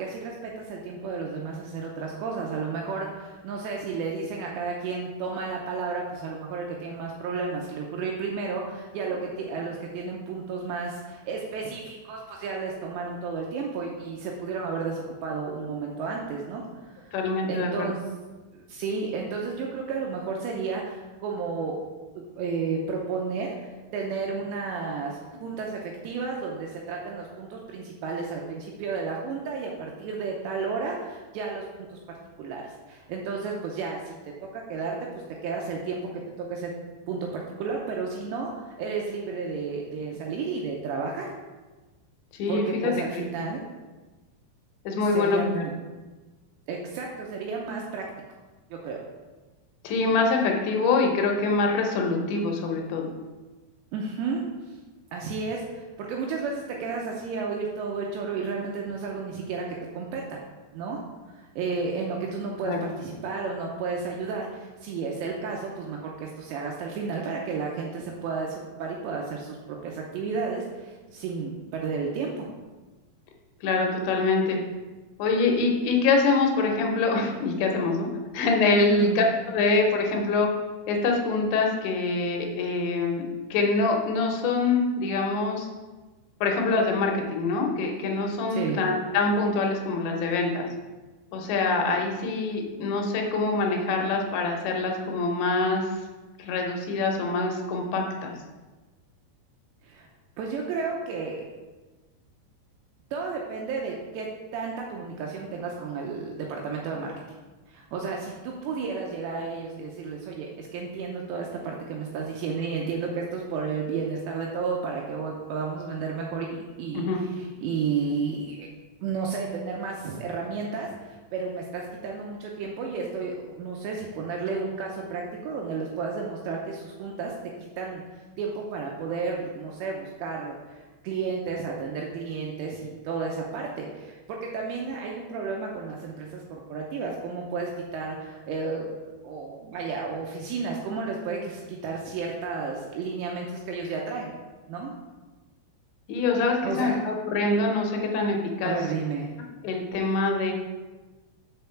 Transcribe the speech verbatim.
Así respetas el tiempo de los demás a hacer otras cosas. A lo mejor, no sé, si le dicen a cada quien toma la palabra, pues a lo mejor el que tiene más problemas se le ocurrió primero, y a, lo que a los que tienen puntos más específicos, pues ya les tomaron todo el tiempo y, y se pudieron haber desocupado un momento antes, ¿no? Totalmente de acuerdo. Sí, entonces yo creo que a lo mejor sería como eh, proponer tener unas juntas efectivas donde se traten los puntos principales al principio de la junta y a partir de tal hora ya los puntos particulares. Entonces, pues ya, si te toca quedarte, pues te quedas el tiempo que te toque ese punto particular, pero si no, eres libre de, de salir y de trabajar. Sí, porque pues al final... Es muy sería, bueno. Exacto, sería más práctico, yo creo. Sí, más efectivo y creo que más resolutivo sobre todo. Uh-huh. Así es, porque muchas veces te quedas así a oír todo el choro y realmente no es algo ni siquiera que te competa, ¿no? Eh, en lo que tú no puedes participar o no puedes ayudar. Si es el caso, pues mejor que esto se haga hasta el final para que la gente se pueda desocupar y pueda hacer sus propias actividades sin perder el tiempo. Claro, totalmente. Oye, ¿y, y qué hacemos, por ejemplo, y qué hacemos, ¿no? En el caso de, por ejemplo, estas juntas que... Eh, que no, no son, digamos, por ejemplo las de marketing, ¿no? Que, que no son sí. tan, tan puntuales como las de ventas. O sea, ahí sí no sé cómo manejarlas para hacerlas como más reducidas o más compactas. Pues yo creo que todo depende de qué tanta comunicación tengas con el departamento de marketing. O sea, si tú pudieras llegar a ellos y decirles, oye, es que entiendo toda esta parte que me estás diciendo y entiendo que esto es por el bienestar de todo para que podamos vender mejor y, y, uh-huh. y no sé, tener más herramientas, pero me estás quitando mucho tiempo y estoy, no sé si ponerle un caso práctico donde les puedas demostrar que sus juntas te quitan tiempo para poder, no sé, buscar clientes, atender clientes y toda esa parte. Porque también hay un problema con las empresas corporativas, cómo puedes quitar, eh, o vaya, oficinas, cómo les puedes quitar ciertos lineamientos que ellos ya traen, ¿no? Y o sabes que o se sea, me está ocurriendo, no sé qué tan eficaz es el tema de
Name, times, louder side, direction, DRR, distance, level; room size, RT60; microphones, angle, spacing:
voice 1, 0.0-17.1 17.5-18.0 18.5-21.7 22.2-31.9 32.4-34.2 34.5-36.0 36.5-36.7 37.1-41.3 42.5-43.6 45.1-45.7 46.7-48.1 48.7-49.0 53.9-54.8 55.1-59.7 59.9-60.4 60.7-61.0 61.3-72.5 78.9-79.2 88.5-88.8 99.8-100.1 100.4-101.5 103.1-104.3 104.5-107.1 107.7-118.7 119.0-127.3 127.8-128.0 128.4-138.9 139.2-144.3 144.7-144.9 146.6-147.0 148.6-149.3, right 4 dB, 80° right, 0 dB, 2.8 m, -32 dB
voice 2, 17.1-17.9 42.3-43.2 44.9-45.4 49.8-53.1 62.6-62.9 73.6-74.6 75.2-78.1 78.3-80.5 80.9-83.2 83.5-85.7 86.4-90.7 91.3-95.9 96.4-98.3 116.9-117.2 146.1-148.8 149.6-150.5, left 3 dB, 80° left, 1 dB, 3.1 m, -25 dB
6.3 x 5.6 x 5.7 m, 1.2 s
omnidirectional pair, 5.3 m